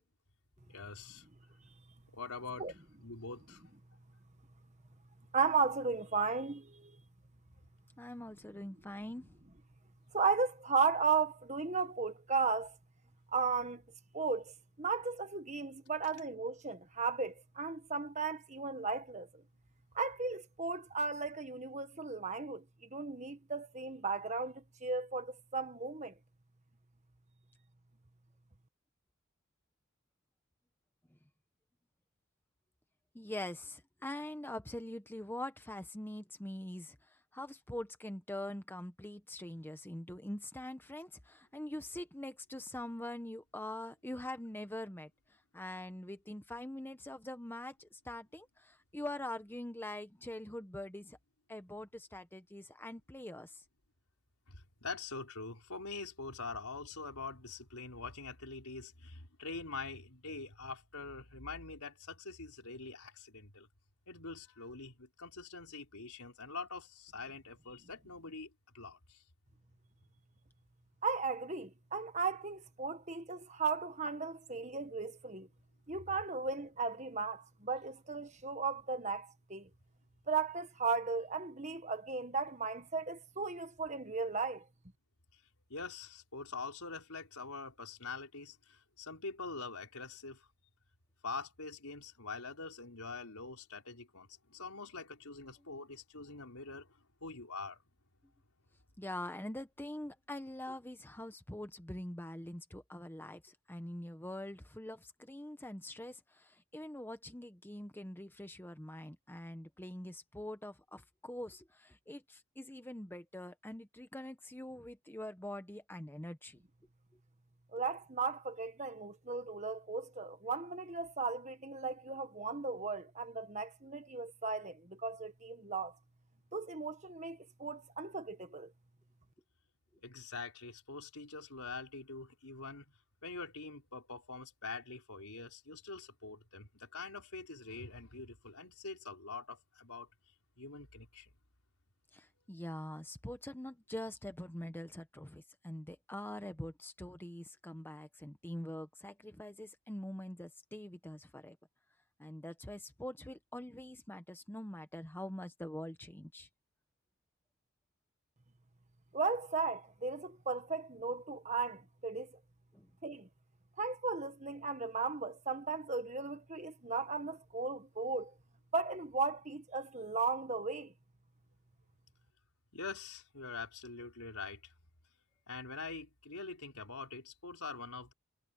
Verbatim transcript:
Yes. What about you both? I'm also doing fine. I'm also doing fine. So I just thought of doing a podcast on sports, not just as a games, but as an emotion, habits, and sometimes even life lesson. I feel sports are like a universal language. You don't need the same background to cheer for the some movement. Yes, and absolutely what fascinates me is how sports can turn complete strangers into instant friends and you sit next to someone you are you have never met and within five minutes of the match starting you are arguing like childhood buddies about strategies and players. That's so true. For me, sports are also about discipline. Watching athletes train my day after remind me that success is rarely accidental. It builds slowly with consistency, patience, and a lot of silent efforts that nobody applauds. I agree, and I think sport teaches how to handle failure gracefully. You can't win every match, but you still show up the next day. Practice harder and believe again that mindset is so useful in real life. Yes, sports also reflects our personalities. Some people love aggressive, fast paced games, while others enjoy low strategic ones. It's almost like a choosing a sport is choosing a mirror who you are. Yeah, another thing I love is how sports bring balance to our lives. And in a world full of screens and stress, even watching a game can refresh your mind. And playing a sport, of of course, it is even better, and it reconnects you with your body and energy. Let's not forget the emotional roller coaster. One minute you are celebrating like you have won the world, and the next minute you are silent because your team lost. Those emotions make sports unforgettable. Exactly. Sports teaches loyalty too. Even when your team p- performs badly for years, you still support them. The kind of faith is rare and beautiful, and says a lot of about human connection. Yeah, sports are not just about medals or trophies, and they are about stories, comebacks, and teamwork, sacrifices, and moments that stay with us forever. And that's why sports will always matter no matter how much the world change. Well said. There is a perfect note to end today's thing. Thanks for listening and remember, sometimes a real victory is not on the scoreboard, but in what teach us along the way. Yes, you are absolutely right. And when I really think about it, sports are one of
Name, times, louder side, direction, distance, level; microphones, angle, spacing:
voice 1, 0.7-1.3 2.1-2.7 3.0-3.7 54.5-63.7 64.1-69.2 85.3-85.4 85.7-90.5 91.2-97.8 130.0-132.9 133.2-140.1 140.6-141.3 172.7-174.7 175.5-178.1, left 4 dB, 85° left, 4.7 m, -44 dB
voice 2, 5.3-7.0 10.1-12.7 13.3-13.8 14.1-19.4 19.9-26.1 71.0-75.5 75.9-79.7 80.3-84.6 117.7-125.9 126.5-128.7 159.1-162.4 163.0-163.3 163.8-168.3 168.7-170.9, right 4 dB, 30° right, 1.5 m, -35 dB
voice 3, 8.0-9.3 33.1-45.1 45.5-51.2 51.5-53.6 99.0-116.6 142.1-151.6 152.2-156.5 162.7-162.9, left 1 dB, 10° left, 0.9 m, -44 dB
head